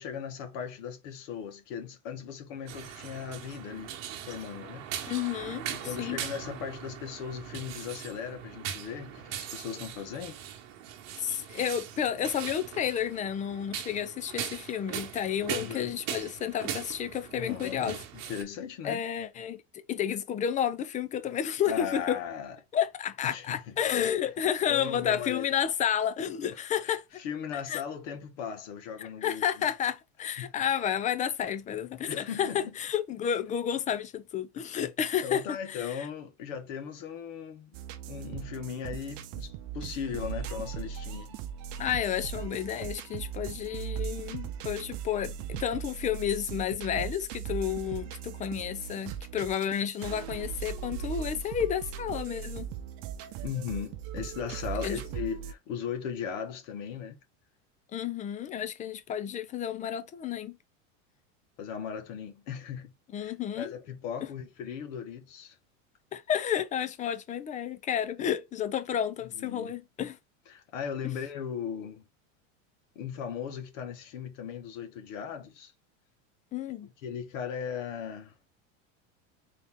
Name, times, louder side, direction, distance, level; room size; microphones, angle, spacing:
voice 1, 0.0-4.0 4.3-4.8 5.7-10.4 15.5-15.9 17.3-19.1 21.7-22.6 23.2-23.7 24.7-25.5 26.5-29.7 30.4-30.6 32.1-32.7 35.2-37.7 38.1-41.4 53.4-57.2 61.6-65.6 69.3-69.8 70.5-72.0 72.9-75.7 76.8-78.3, left 7 dB, 70° left, 1.4 m, -38 dB
sound 1, 2.7-18.4, right 10 dB, 75° right, 1.1 m, -40 dB
voice 2, 5.0-5.6 6.0-6.2 11.2-18.0 18.8-19.6 19.9-22.2 22.7-27.2 27.7-27.8 29.0-36.1 41.8-52.7 54.8-55.0 57.9-60.6 63.1-63.7 64.2-64.3 66.1-70.2 71.0-71.1 76.5-76.9, left 9 dB, 20° left, 0.4 m, -31 dB
sound 2, 37.7-55.5, right 9 dB, 55° right, 0.8 m, -38 dB
4.0 x 2.9 x 3.5 m
supercardioid pair, 125°, 39 cm